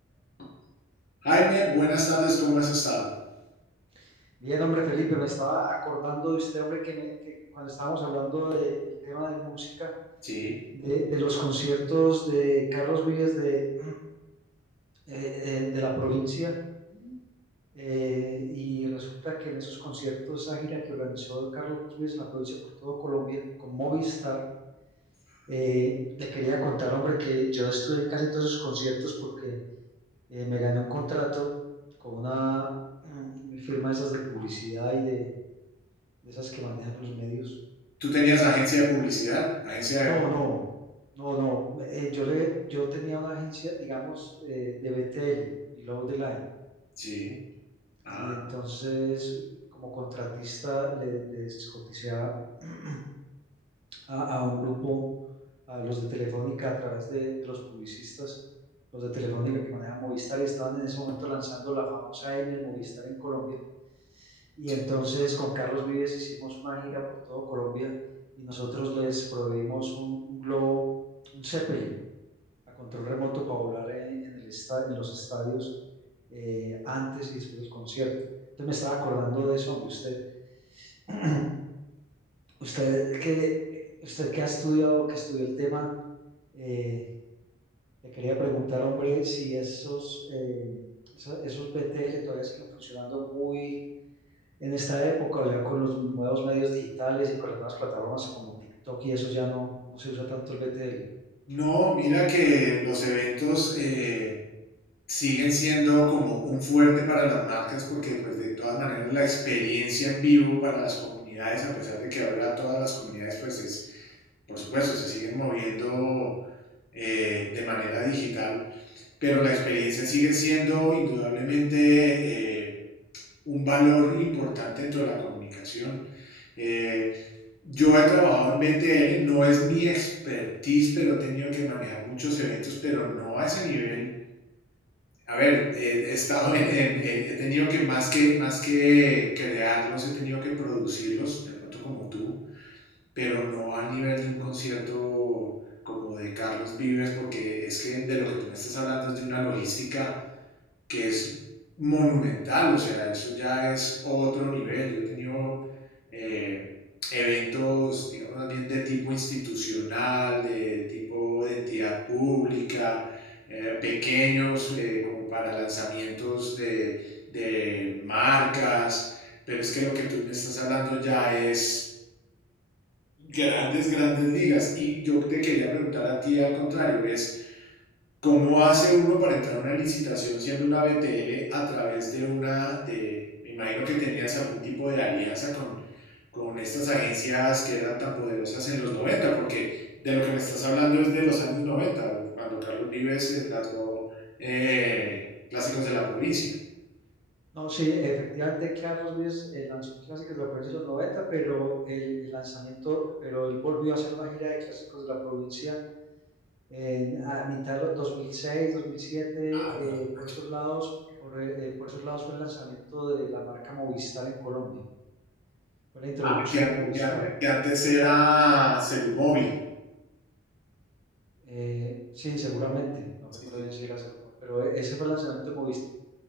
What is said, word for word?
Jaime, buenas tardes, ¿cómo has estado? Bien, hombre Felipe, me estaba acordando de usted, hombre, que, me- que cuando estábamos hablando del tema de música, Sí, de, de los conciertos de Carlos Vives de, eh, eh, de la provincia, eh, y resulta que en esos conciertos, esa gira que organizó Carlos Vives en la provincia por todo Colombia con Movistar, eh, le quería contar, hombre, que yo estuve en casi todos esos conciertos porque eh, me gané un contrato con una mm, firma de esas de publicidad y de, de esas que manejan los medios. ¿tú tenías agencia de publicidad? Agencia de... No, no, no, no. eh, yo, le, yo tenía una agencia, digamos, eh, de B T L, Below the Line, Sí, y ah, entonces como contratista le, les coticé a, a- a un grupo, a los de Telefónica a través de, de los publicistas, los de Telefónica que manejan Movistar y estaban en ese momento lanzando la famosa N, el Movistar en Colombia. Y entonces con Carlos Vives hicimos una gira por todo Colombia y nosotros les proveímos un, un globo, un Zeppelin a control remoto para volar en, en el esta- en los estadios, eh, antes y después del concierto. Entonces me estaba acordando de eso, hombre. Usted, usted que, usted que ha estudiado, que estudió el tema, eh, le quería preguntar, hombre, si esos, eh, esa- esos B T L todavía siguen funcionando muy en esta época, o ya con los nuevos medios digitales y con las nuevas plataformas como TikTok y eso ya no, no se usa tanto el B T L. no, mira que los eventos eh, siguen siendo como un fuerte para las marcas porque pues de todas maneras la experiencia en vivo para las comunidades, a pesar de que ahora todas las comunidades pues es, por supuesto, se siguen moviendo eh, de manera digital, pero la experiencia sigue siendo indudablemente eh, un valor importante dentro de la comunicación. Eh, yo he trabajado en B T L, no es mi expertise, pero he tenido que manejar muchos eventos, pero no a ese nivel. A ver, eh, he estado en, en- en- he tenido que más que más que crearlos, he tenido que producirlos, de pronto como tú, pero no al nivel de un concierto como de Carlos Vives, porque es que de lo que tú me estás hablando es de una logística que es monumental, o sea, eso ya es otro nivel. Yo he tenido eh, eventos, digamos, más bien de tipo institucional, de tipo de entidad pública, eh, pequeños, eh, como para lanzamientos de, de marcas, pero es que lo que tú me estás hablando ya es grandes, grandes ligas. Y yo te quería preguntar a ti al contrario, es ¿cómo hace uno para entrar a una licitación siendo una B T L a través de una, de, me imagino que tenías algún tipo de alianza con, con estas agencias que eran tan poderosas en los noventa? Porque de lo que me estás hablando es de los años noventa, cuando Carlos Vives lanzó eh, Clásicos de la Provincia. No, sí, efectivamente Carlos Vives eh, lanzó Clásicos de la Provincia en los noventa, pero el, el lanzamiento, pero él volvió a hacer una gira de Clásicos de la Provincia en, a mitad de los dos mil seis, dos mil siete, Ah, eh, por esos lados, por, eh, por esos lados fue el lanzamiento de la marca Movistar en Colombia, fue la introducción de que, que Movistar. antes, que antes era Celumóvil. Eh, sí, seguramente, no Sí, recuerdo sí. bien si era ese, pero ese fue el lanzamiento de Movistar.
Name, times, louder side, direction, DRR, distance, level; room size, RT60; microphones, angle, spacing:
voice 1, 1.2-3.1 10.2-10.6 16.9-17.2 38.0-40.2 47.0-47.3 48.0-48.4 64.7-64.8 101.5-104.4 105.1-114.1 114.5-116.3 116.9-122.7 123.1-127.3 127.6-134.1 135.3-142.8 143.2-145.5 145.8-150.1 150.9-151.3 151.8-155.6 156.1-156.6 157.0-171.8 173.2-177.7 178.2-185.7 186.3-194.0 194.4-195.2 195.5-196.5 209.5-209.9 216.2-219.5 223.4-223.6, equal, 45° left, -4 dB, 1.0 m, -26 dB
voice 2, 4.4-9.9 10.7-14.0 15.1-16.5 17.7-22.6 22.8-24.4 25.5-29.5 30.3-31.5 32.0-32.7 33.0-35.3 36.2-37.5 40.0-40.6 41.1-46.4 48.1-51.6 51.9-52.3 52.6-53.0 54.1-55.0 55.7-58.4 58.9-63.6 64.2-67.0 67.3-67.9 68.4-70.8 71.3-71.9 72.8-75.7 76.3-78.1 78.6-80.2 80.7-81.6 82.6-85.9 86.5-87.0 88.1-90.8 91.1-93.8 94.6-98.5 98.8-101.0 197.5-205.8 206.7-210.9 211.2-214.8 215.9-217.2 221.4-225.8, right 2 dB, 30° right, -4 dB, 0.7 m, -31 dB
5.5 x 2.4 x 2.7 m, 1.0 s
head